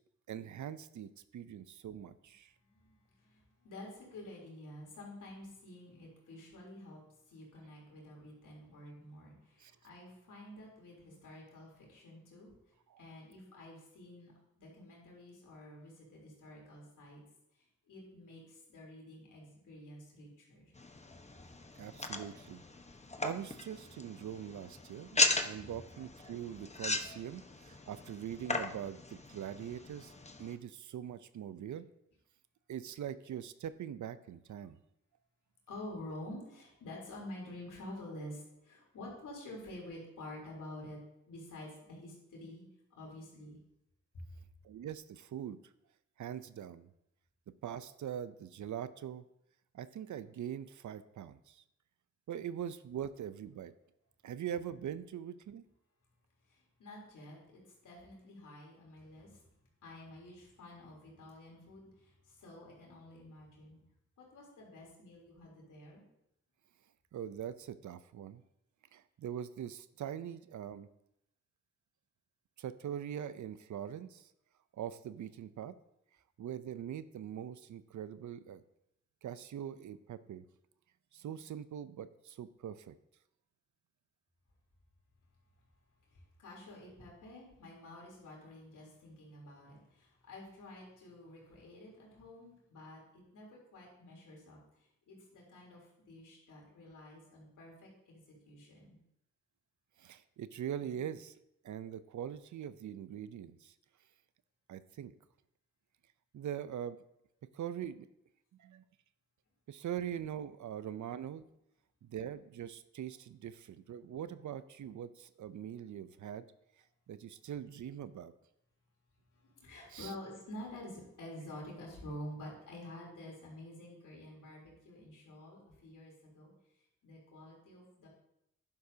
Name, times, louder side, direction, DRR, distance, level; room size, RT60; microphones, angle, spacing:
voice 1, 0.3-2.5 9.6-9.7 12.9-13.0 21.8-22.6 23.2-30.1 30.4-31.9 32.7-34.8 44.6-45.6 46.2-46.9 47.6-49.3 49.7-51.6 52.3-53.7 54.2-55.7 67.1-68.4 68.9-70.9 72.6-74.3 74.7-75.7 76.4-78.6 79.2-80.5 81.1-82.9 100.0-101.3 101.6-103.7 104.7-105.1 106.3-107.0 107.5-108.1 108.6-108.8 109.7-111.5 112.0-116.5 117.1-118.3 119.9-120.1, right 9 dB, 75° right, 14 dB, 0.6 m, -42 dB
voice 2, 2.6-7.0 7.3-12.5 13.0-17.2 17.5-20.7 35.7-41.0 41.3-42.6 42.9-43.6 44.1-44.3 56.5-59.4 59.8-63.8 64.2-66.0 86.1-99.0 119.3-126.5 126.8-128.1, left 1 dB, 85° left, -2 dB, 3.5 m, -50 dB
sound 1, 20.7-30.5, left 3 dB, 20° left, 1.1 m, -38 dB
11.5 x 10.5 x 2.8 m, 0.81 s
supercardioid pair, 45°, 30 cm